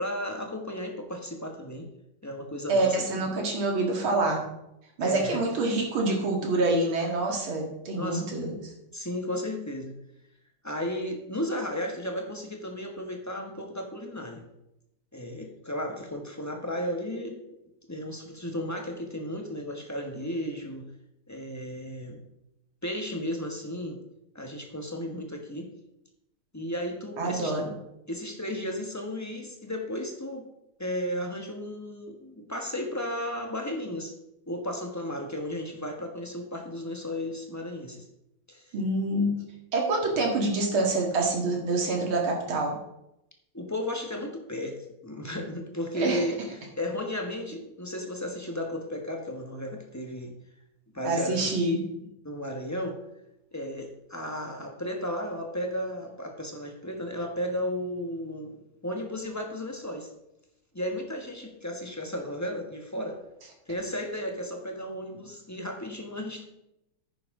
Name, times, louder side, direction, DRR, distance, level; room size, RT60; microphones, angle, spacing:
voice 1, 0.0-1.9 2.2-3.3 5.0-5.4 7.9-8.3 8.9-9.9 10.6-14.4 15.1-17.4 17.9-20.8 21.3-22.2 22.8-24.0 24.3-25.7 26.5-27.7 28.1-30.5 30.8-34.1 34.5-38.1 38.5-38.7 43.5-46.4 46.8-50.3 50.9-51.5 52.2-53.0 53.5-58.5 58.8-60.1 60.7-63.2 63.7-66.4, left 1 dB, 10° left, 3 dB, 1.0 m, -34 dB
voice 2, 2.7-4.4 5.0-8.5 27.2-27.7 38.7-39.3 39.7-42.7 45.9-46.2 51.0-51.8, right 2 dB, 75° right, 0 dB, 2.9 m, -26 dB
10.0 x 9.7 x 3.7 m, 0.84 s
omnidirectional pair, 2.3 m